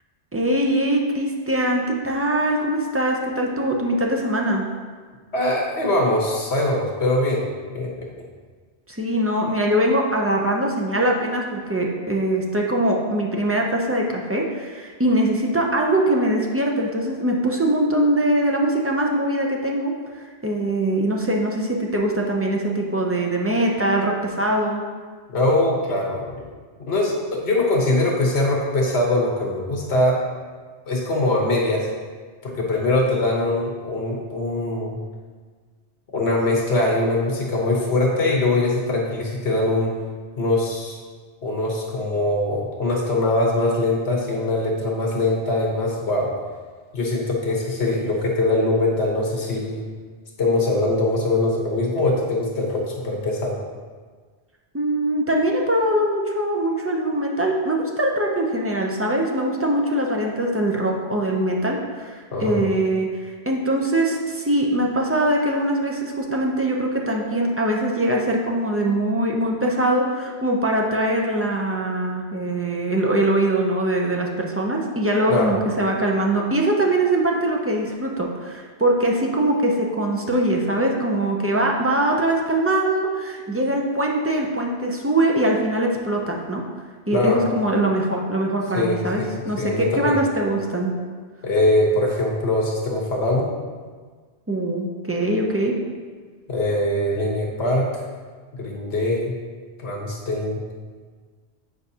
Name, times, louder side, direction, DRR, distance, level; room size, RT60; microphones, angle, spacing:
voice 1, 0.3-4.6 8.9-24.8 54.7-86.6 87.1-90.9 94.5-95.8, right 1 dB, 20° right, -1 dB, 0.4 m, -22 dB
voice 2, 5.3-7.4 7.7-7.9 25.3-26.4 26.9-30.2 30.9-31.9 32.4-35.0 36.1-39.9 40.4-41.0 41.4-46.3 46.9-49.8 50.4-53.6 62.3-62.6 75.3-75.5 87.1-87.4 88.7-90.2 91.4-93.5 96.5-97.9 98.5-99.3 99.8-100.6, left 2 dB, 80° left, -2 dB, 1.5 m, -22 dB
7.8 x 4.7 x 2.8 m, 1.5 s
omnidirectional pair, 1.1 m